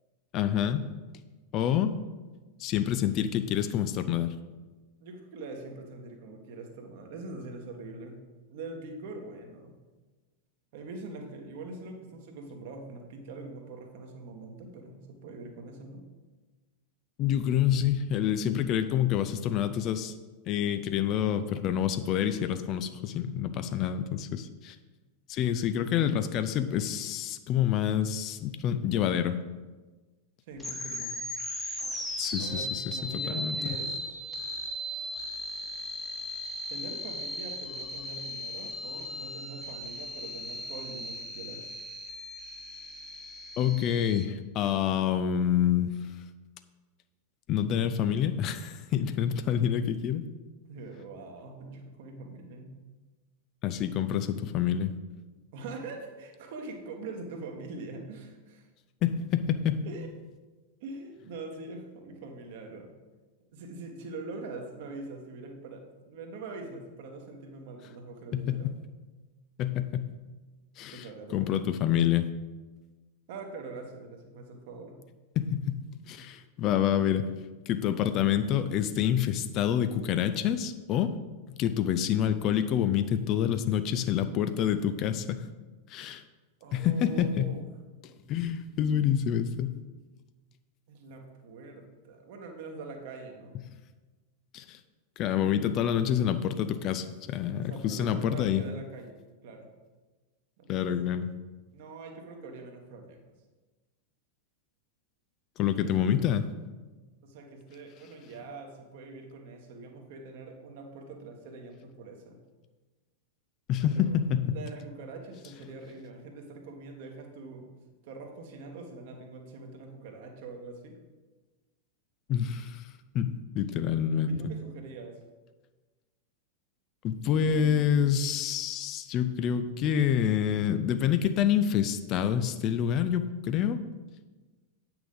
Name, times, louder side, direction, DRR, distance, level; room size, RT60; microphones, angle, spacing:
voice 1, 0.3-0.8 1.5-1.9 2.6-4.3 17.2-20.1 20.5-24.8 25.3-29.4 32.2-33.0 33.3-33.6 43.6-45.9 47.5-50.2 53.6-54.9 59.0-59.8 68.3-68.7 69.6-70.1 70.8-71.1 71.3-72.3 75.4-75.8 76.1-77.3 77.7-81.1 81.6-85.4 85.9-86.2 86.7-87.5 88.3-89.7 94.5-94.8 95.2-98.6 100.7-101.3 105.6-106.4 113.7-114.6 122.3-122.8 123.1-124.4 127.0-133.8, left 9 dB, 35° left, 10 dB, 0.4 m, -27 dB
voice 2, 5.0-8.2 8.5-9.7 10.7-16.1 30.5-31.2 32.4-34.1 36.7-41.7 50.7-52.7 55.5-58.7 59.8-60.1 60.8-62.9 63.5-68.7 70.9-71.7 73.3-75.0 86.6-87.6 90.9-93.5 97.6-99.2 99.4-99.7 100.6-100.7 101.7-103.3 105.6-106.1 107.2-112.4 113.9-114.2 114.5-117.7 118.0-121.0 124.3-125.2, right 3 dB, 50° right, 3 dB, 1.2 m, -43 dB
baby radio, 30.6-44.2, left 1 dB, 5° left, 1.2 m, -37 dB
8.3 x 5.9 x 3.8 m, 1.3 s
figure-of-eight pair, 90°, 0 cm